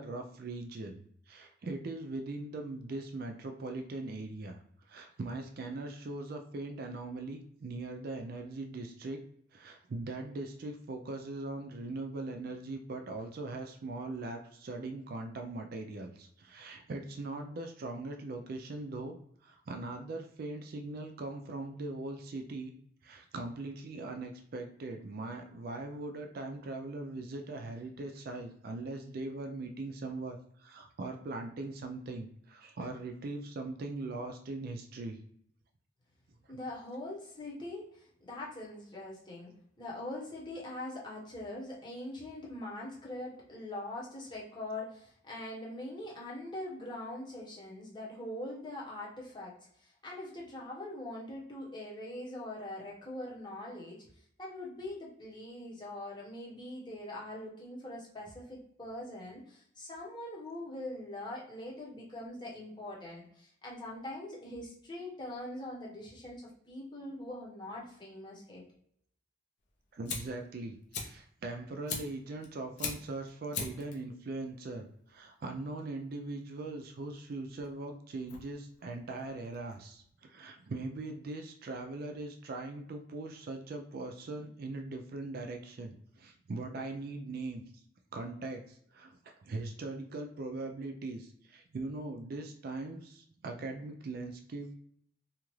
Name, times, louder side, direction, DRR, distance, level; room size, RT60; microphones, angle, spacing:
voice 1, 0.0-4.6 4.9-9.2 9.5-19.2 19.4-22.7 23.0-35.2 36.5-36.6 69.9-87.6 88.1-94.7, right 2 dB, 50° right, 4 dB, 0.4 m, -40 dB
voice 2, 36.5-49.5 49.8-54.0 54.4-68.6, left 1 dB, 25° left, -5 dB, 1.0 m, -42 dB
Fire, 69.6-80.1, left 5 dB, 55° left, 0.7 m, -43 dB
2.7 x 2.4 x 3.1 m, 0.66 s
head